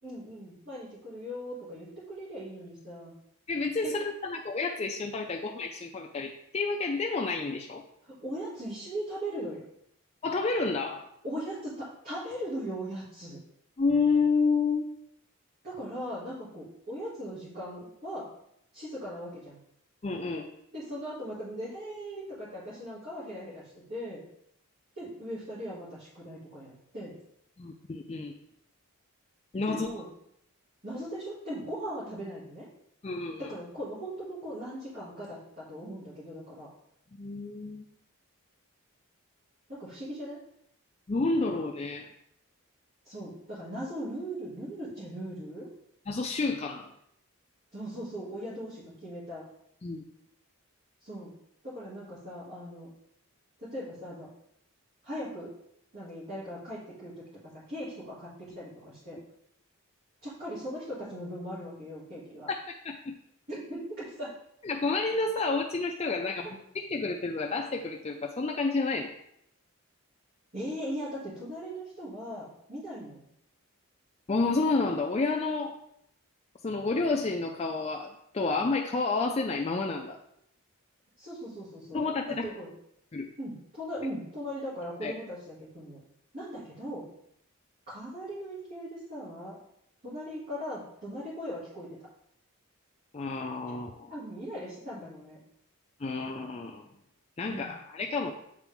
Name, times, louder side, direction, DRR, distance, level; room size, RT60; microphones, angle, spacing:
voice 1, 0.0-3.1 3.8-4.0 8.0-9.6 11.2-13.4 15.6-18.3 18.7-19.6 20.7-23.6 23.9-24.2 25.0-27.2 29.7-30.1 30.8-32.7 33.4-36.7 39.7-40.4 43.0-45.7 47.7-49.4 51.0-51.3 51.6-52.9 53.6-54.3 55.0-55.5 55.9-57.2 57.5-59.2 60.2-62.5 63.5-64.3 70.5-73.2 81.2-82.0 82.3-82.7 83.4-86.0 86.3-87.1 87.9-89.6 90.0-91.9 94.1-95.4 97.4-97.7, equal, 45° right, -12 dB, 2.2 m, -39 dB
voice 2, 3.5-7.8 10.2-11.1 13.8-14.9 20.0-20.5 27.6-28.3 29.5-29.9 33.0-33.5 37.2-37.8 41.1-42.1 46.1-46.9 49.8-50.0 62.5-63.1 64.6-66.5 66.7-69.1 74.3-75.8 76.6-80.2 81.9-82.5 83.1-83.3 85.0-85.1 93.1-94.1 96.0-96.9 97.4-98.3, left 3 dB, 30° left, 1 dB, 0.4 m, -30 dB
7.4 x 4.0 x 3.6 m, 0.74 s
head